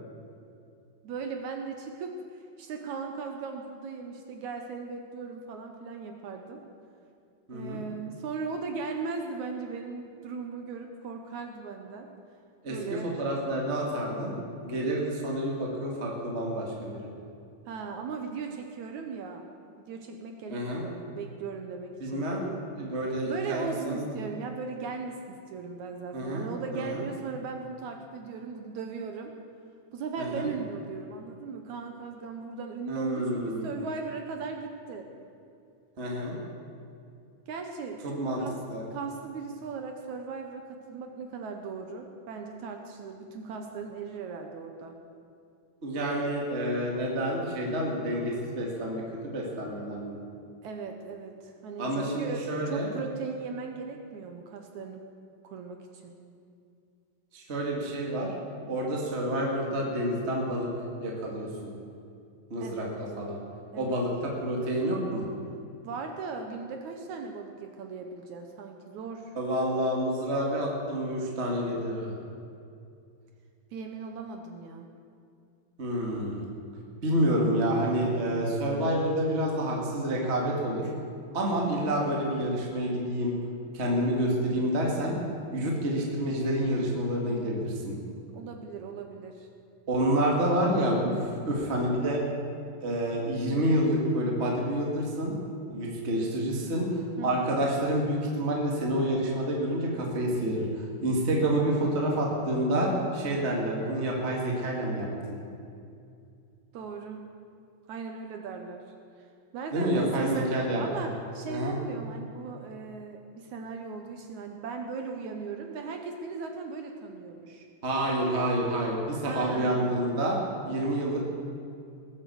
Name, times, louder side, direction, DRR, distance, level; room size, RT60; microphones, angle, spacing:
voice 1, 1.0-6.6 7.5-12.1 12.7-13.2 17.7-19.5 19.9-22.2 23.2-29.3 29.9-33.3 33.6-35.1 37.5-38.6 38.9-45.0 50.6-55.0 55.4-56.2 62.6-62.9 63.7-64.0 65.8-69.3 73.7-74.9 88.3-89.5 97.2-97.5 106.7-107.3 107.9-108.8 109.2-109.3 109.5-110.5 110.8-117.7 119.3-120.0, right 5 dB, 70° right, 4 dB, 2.0 m, -38 dB
voice 2, 7.5-7.8 12.6-14.3 14.6-17.1 20.5-20.8 22.0-24.0 26.1-26.4 26.7-27.0 30.2-30.5 32.9-33.8 36.0-36.4 38.0-38.4 38.7-38.8 45.8-50.2 51.8-52.9 57.3-58.3 58.7-60.7 61.0-61.7 62.5-63.4 63.8-65.3 69.4-72.1 75.8-76.5 77.0-80.9 81.3-83.3 83.7-85.2 85.5-88.0 89.9-92.2 92.8-95.3 95.7-105.4 109.7-110.8 111.5-111.7 117.8-120.4 120.6-121.2, right 1 dB, 25° right, -2 dB, 1.7 m, -28 dB
20.0 x 8.5 x 7.0 m, 2.5 s
omnidirectional pair, 4.2 m